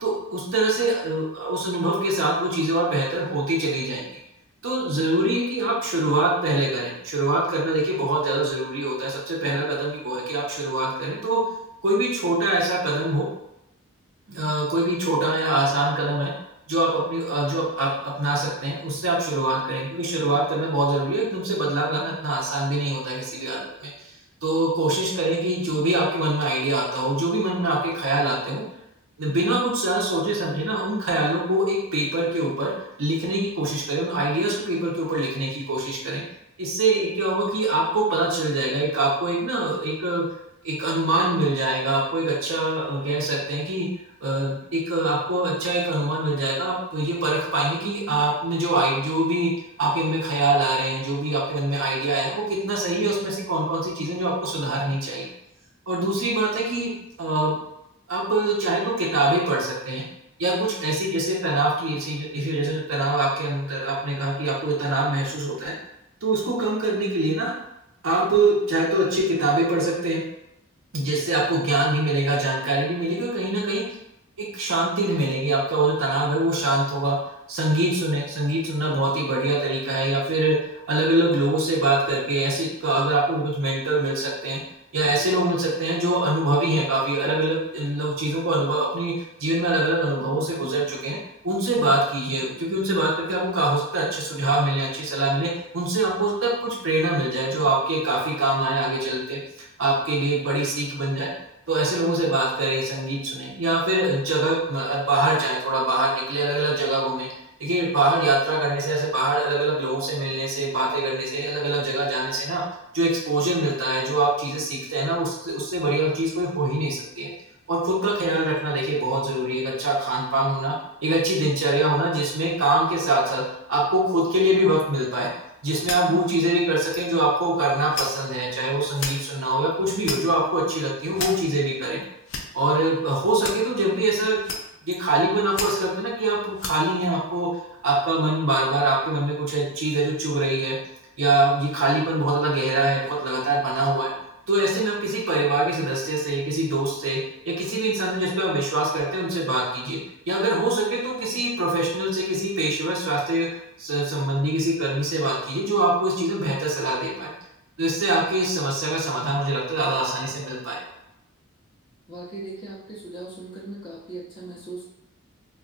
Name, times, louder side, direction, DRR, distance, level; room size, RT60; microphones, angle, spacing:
voice 1, 0.0-4.1 4.6-11.4 11.8-13.3 14.3-16.3 16.7-24.1 24.4-28.6 29.2-32.7 33.0-36.2 36.6-40.2 40.6-43.9 44.2-49.5 49.8-55.3 55.9-56.9 57.2-57.6 58.1-60.0 60.4-65.8 66.2-67.5 68.0-70.2 70.9-73.8 74.4-77.2 77.5-84.6 84.9-89.1 89.4-91.2 91.4-101.3 101.7-107.3 107.6-112.6 112.9-117.3 117.7-120.7 121.0-123.4 123.7-125.3 125.6-132.0 132.5-134.4 134.9-137.5 137.8-140.7 141.2-144.1 144.5-147.2 147.5-150.0 150.3-157.3 157.8-160.8, right 2 dB, 75° right, -3 dB, 0.7 m, -24 dB
voice 2, 47.8-48.2 126.1-126.4 162.1-164.9, right 2 dB, 25° left, -5 dB, 0.6 m, -38 dB
sound 1, 124.8-124.9 125.5-125.6 125.8-126.2 126.9-127.0 127.3-127.4 127.9-128.1 128.9-129.1 129.7-130.5 131.1-131.3 131.9-132.4 133.4-133.5 134.4-134.6 134.9-135.2 135.5-136.2 136.5-136.7 137.0-137.1, left 4 dB, 65° left, 0.4 m, -31 dB
2.3 x 2.3 x 3.7 m, 0.82 s
head